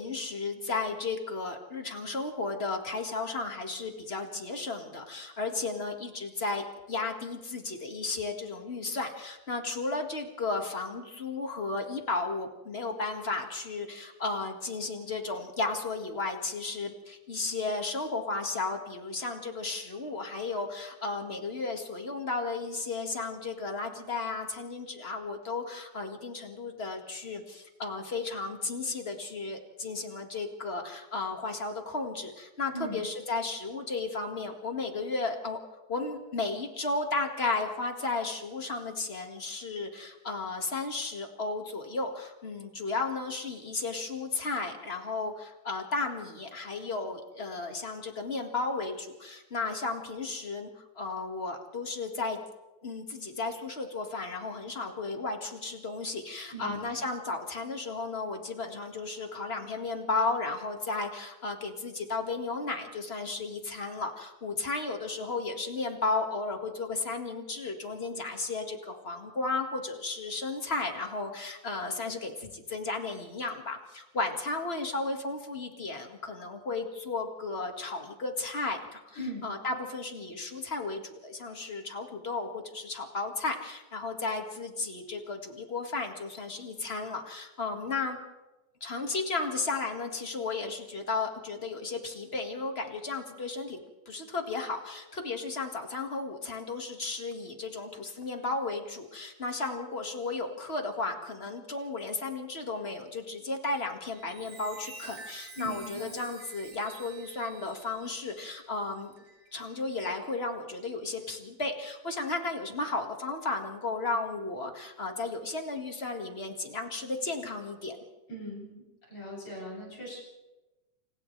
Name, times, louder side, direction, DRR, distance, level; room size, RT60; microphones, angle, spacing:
voice 1, 0.0-35.6 35.9-52.4 52.8-79.2 79.4-88.2 88.8-109.1 109.5-118.0, left 3 dB, 25° left, 3 dB, 1.5 m, -34 dB
voice 2, 32.7-33.0 56.5-57.1 79.2-79.5 105.6-106.2 118.3-118.8 119.1-120.2, equal, 50° left, -4 dB, 9.2 m, -39 dB
Chime, 104.0-110.0 110.6-110.8, right 4 dB, 85° right, 6.1 m, -50 dB
28.5 x 28.0 x 3.3 m, 1.1 s
omnidirectional pair, 3.5 m